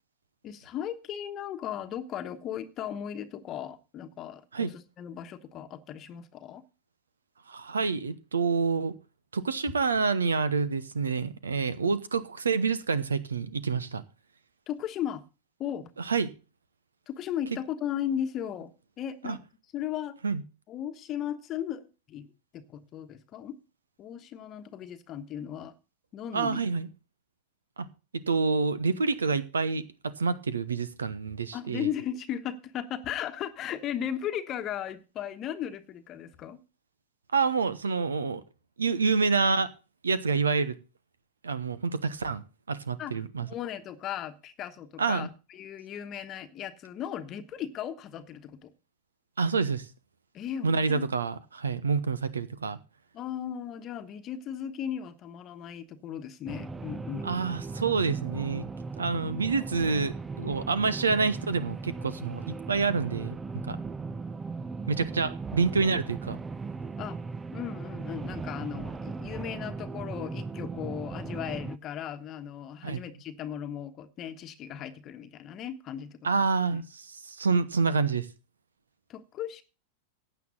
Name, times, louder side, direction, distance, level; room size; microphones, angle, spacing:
voice 1, 0.4-6.6 14.7-15.2 15.6-15.9 17.1-19.4 19.7-20.2 20.7-23.6 24.0-25.7 26.1-26.6 31.5-36.6 43.0-43.2 43.5-48.7 50.3-51.1 53.1-57.3 67.0-67.2 67.5-76.2 76.7-76.8 79.1-79.6, left 10 dB, 30° left, 1.2 m, -36 dB
voice 2, 7.5-8.9 9.3-14.0 16.1-16.3 19.2-19.4 20.2-20.4 26.3-26.9 28.3-31.9 37.3-38.4 38.8-39.7 40.0-40.7 41.4-43.5 45.0-45.3 49.4-49.9 50.6-52.8 57.2-58.7 59.0-63.4 63.7-63.8 64.9-66.4 72.8-73.0 76.2-78.3, right 4 dB, 70° right, 1.0 m, -27 dB
sound 1, 56.5-71.8, right 4 dB, 15° right, 0.5 m, -38 dB
15.5 x 9.2 x 3.8 m
figure-of-eight pair, 90°, 0 cm